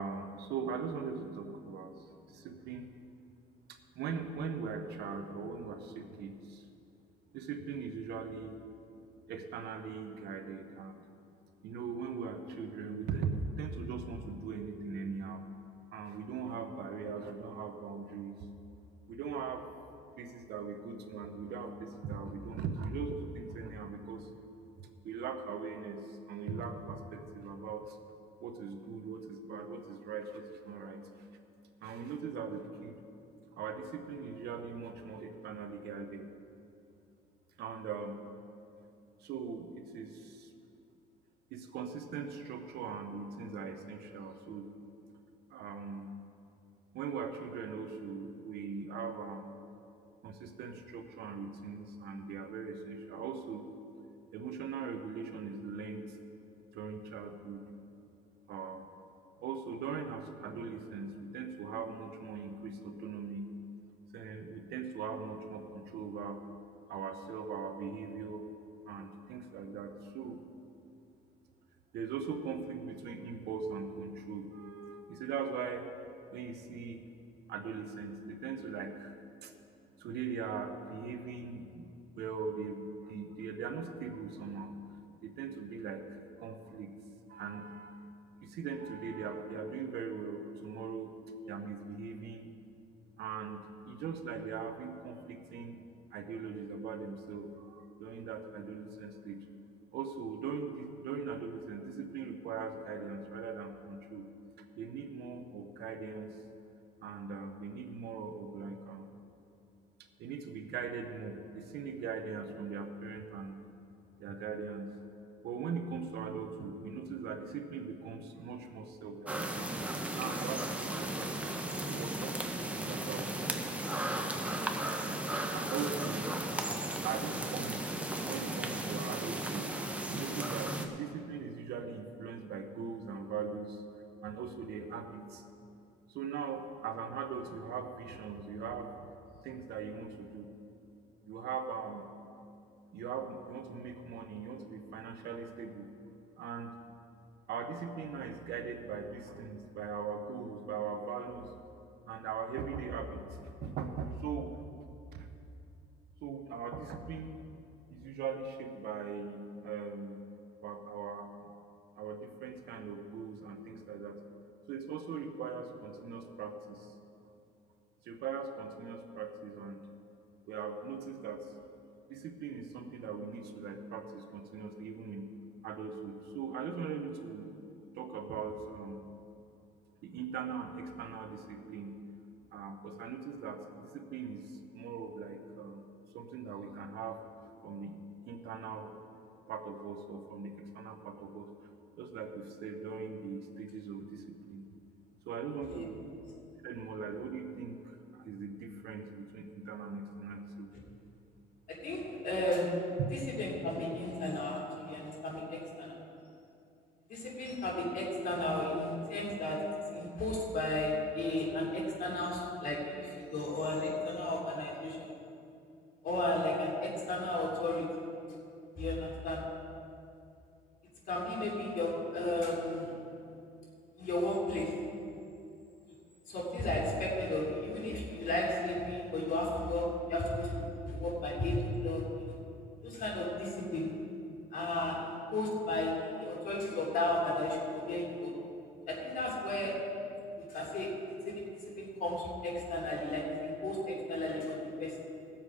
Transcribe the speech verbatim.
Um, so I just wanted to talk about discipline. When when we're a child or when we're still kids, discipline is usually externally guided, and you know when we are children, we tend tend to just want to do anything anyhow, and we don't have barriers, we don't have boundaries, we don't have places that we go to, and we don't have places that we don't go to. We just do things anyhow because we lack awareness and we lack perspective about what is good, what is bad, what is right, what is not right. And we notice as a kid, our discipline is usually much more externally guided. And um, so it is its consistent structure and routines are essential. So um, when we are children also, we have um, consistent structure and routines and they are very essential. Also, emotional regulation is learned during childhood. Uh, also, during our adolescence, we tend to have much more increased autonomy. So we tend to have much more control over ourselves, our behavior, and things like that. So there's also conflict between impulse and control. You see, that's why when you see adolescents, they tend to like today they are behaving well, they they, they, they are not stable somehow. They tend to be like conflicts, and you see them today, they are they are doing very well. Tomorrow they are misbehaving, and it's just like they are having conflicting ideologies about themselves during that adolescent stage. Also, during the, during adolescence, discipline requires guidance rather than control. They need more of guidance, and uh, they need more of like um, they need to be guided more. They still need guidance from their parents and their guardians. But when it comes to adulthood, we notice that discipline becomes much more self. Discipline is usually influenced by goals and values and also their habits. So now, as an adult, you have visions, you have things that you want to do. You have um, you have you want to make money, you want to be financially stable, and our discipline now is guided by these things, by our goals, by our values, and our everyday habits. So, so our discipline is usually shaped by um, by our our different kind of goals and things like that. So it also requires continuous practice. It requires continuous practice, and we have noticed that discipline is something that we need to like practice continuously, even in adulthood. So I just wanted you to talk about um, the internal and external discipline, because I noticed that discipline is more of like um, something that we can have from the internal part of us or from the external part of us, just like we've said during the stages of discipline. So I just want to shed more light. What do you think is the difference between internal and external discipline? I think um, discipline can be internal actually and it can be external. Discipline can be external in terms that it is imposed by a, an external like figure or an external organization or like an external authority. You understand? It can be maybe your um, your workplace. Some things are expected of you, even if you like sleeping, but you have to work, you have to work by eight o'clock. Those kind of discipline are imposed by the authorities of that organization or where you go. I think that's where we can say civic discipline comes externally, like it's imposed externally on the person.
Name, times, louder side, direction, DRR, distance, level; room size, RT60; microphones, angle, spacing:
voice 1, 0.0-2.9 3.9-6.6 7.3-8.6 9.3-11.0 11.6-15.4 15.9-18.5 19.1-19.6 20.2-24.3 25.0-28.0 28.4-31.0 31.8-33.0 33.6-36.3 37.6-38.2 39.2-40.5 41.5-44.7 45.5-46.1 46.9-49.5 50.2-53.7 54.3-56.2 56.7-57.6 58.5-58.9 59.4-63.5 64.1-66.4 66.9-68.5 68.9-70.4 71.9-75.8 76.3-77.0 77.5-79.5 80.0-81.9 82.2-84.7 85.2-86.9 87.3-88.1 88.4-91.1 91.5-92.5 93.2-95.8 96.1-99.4 99.9-104.3 104.7-106.4 107.0-109.1 110.2-113.6 114.2-114.9 115.4-119.7 120.1-123.4 125.5-126.3 127.0-129.7 130.0-133.8 134.2-135.4 136.1-139.1 139.4-140.5 141.2-142.1 142.9-145.9 146.4-146.7 147.5-151.5 152.0-153.3 153.6-154.6 155.1-155.3 156.2-157.3 157.9-160.2 160.6-161.3 162.0-164.2 164.7-166.9 168.0-169.9 170.5-171.5 172.1-175.3 175.6-177.5 177.9-179.0 180.0-182.0 182.5-185.9 186.1-187.2 187.6-188.0 188.3-188.9 189.5-191.5 192.0-194.7 195.3-196.3 196.6-200.8, right 5 dB, 75° right, 7 dB, 1.0 m, -40 dB
Redwood Forest After Rain, 119.3-130.9, right 1 dB, 10° right, 1.0 m, -36 dB
voice 2, 201.7-202.7 203.4-205.9 207.1-209.6 209.9-215.1 216.0-217.8 218.8-219.4 221.1-222.9 224.0-224.7 226.3-232.4 232.8-233.9 234.5-238.3 238.9-239.8 240.4-240.9 241.2-241.4 241.8-245.0, left 1 dB, 55° left, -3 dB, 3.2 m, -34 dB
17.5 x 7.4 x 5.0 m, 2.6 s
cardioid pair, 110°, 17 cm